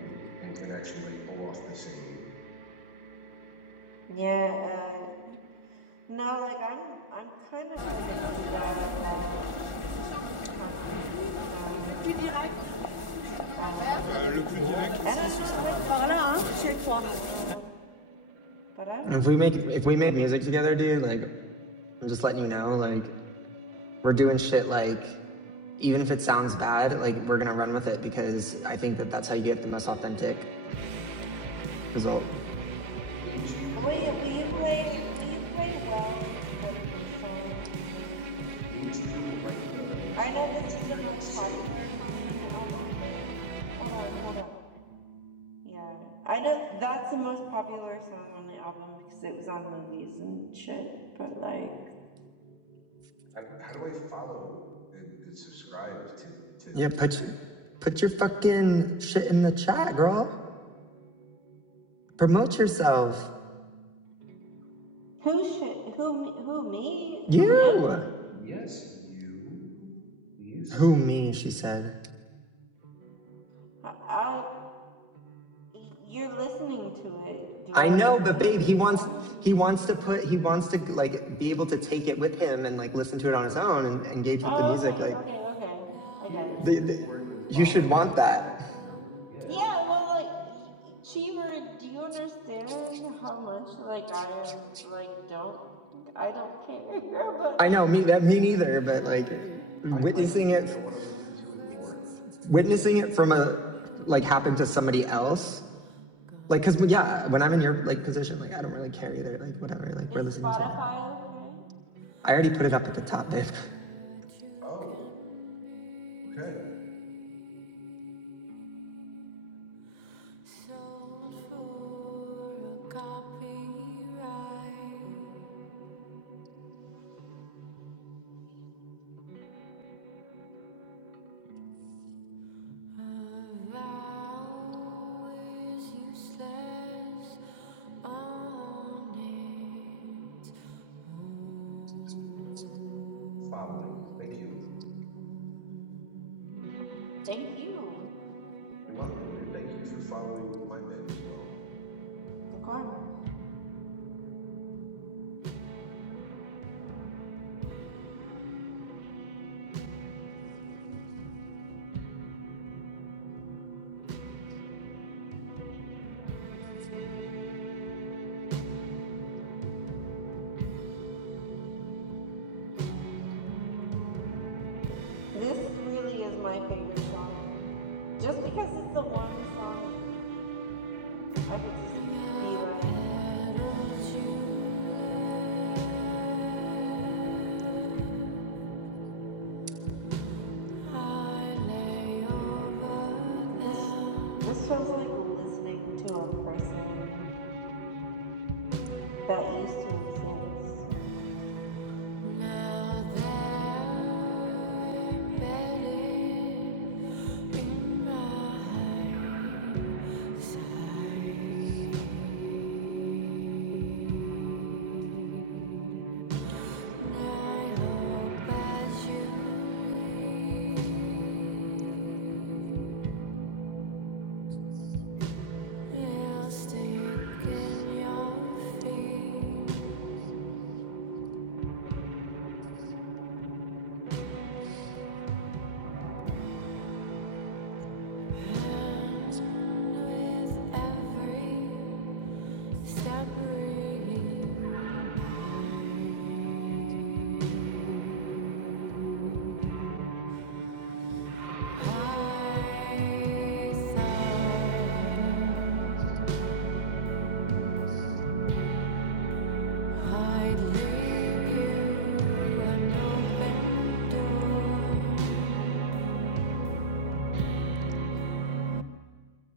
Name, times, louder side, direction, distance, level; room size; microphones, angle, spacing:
voice 1, 0.0-2.2 33.2-35.0 38.7-41.7 53.3-54.6 54.9-57.3 68.3-69.9 70.4-70.9 86.2-86.6 87.0-88.4 88.7-89.6 99.9-102.0 102.5-103.0 114.6-114.9 116.3-116.6 143.5-144.5 148.9-151.5, equal, 60° right, 8.1 m, -40 dB
voice 2, 4.1-5.4 6.1-9.5 10.5-12.0 13.6-14.4 15.0-17.7 18.8-19.2 33.8-37.7 40.2-43.2 43.8-44.6 45.7-50.9 51.2-51.7 65.2-67.9 73.8-74.5 75.7-79.2 84.4-85.9 86.2-86.6 89.5-95.6 95.9-97.8 110.1-111.6 147.3-148.1 152.5-153.0 175.3-177.7 178.2-179.9 181.5-181.9 182.4-182.9 193.5-193.9 194.4-197.3 199.3-200.5, right 3 dB, 75° right, 2.5 m, -34 dB
sound 1, 7.8-17.5, left 3 dB, 25° left, 0.7 m, -31 dB
voice 3, 19.0-21.3 22.0-23.0 24.0-25.1 25.8-30.4 31.9-32.2 56.7-57.3 57.8-60.3 62.2-63.2 67.3-68.0 70.7-71.9 77.7-79.0 79.4-85.1 86.6-86.9 87.5-88.4 97.6-100.6 102.4-103.6 104.1-105.6 106.5-110.5 112.2-113.7, right 1 dB, 5° right, 0.8 m, -25 dB
voice 4, 203.2-204.0 204.8-204.9 205.5-205.6 206.1-206.4 218.5-218.6 220.8-220.9 227.0-227.1 238.5-238.6 239.7-239.8 240.2-240.4 251.9-252.6 253.0-255.8 256.3-256.4 258.4-258.5 259.5-259.8 260.1-265.5, right 4 dB, 35° right, 0.8 m, -28 dB
28.5 x 23.5 x 8.6 m
omnidirectional pair, 1.7 m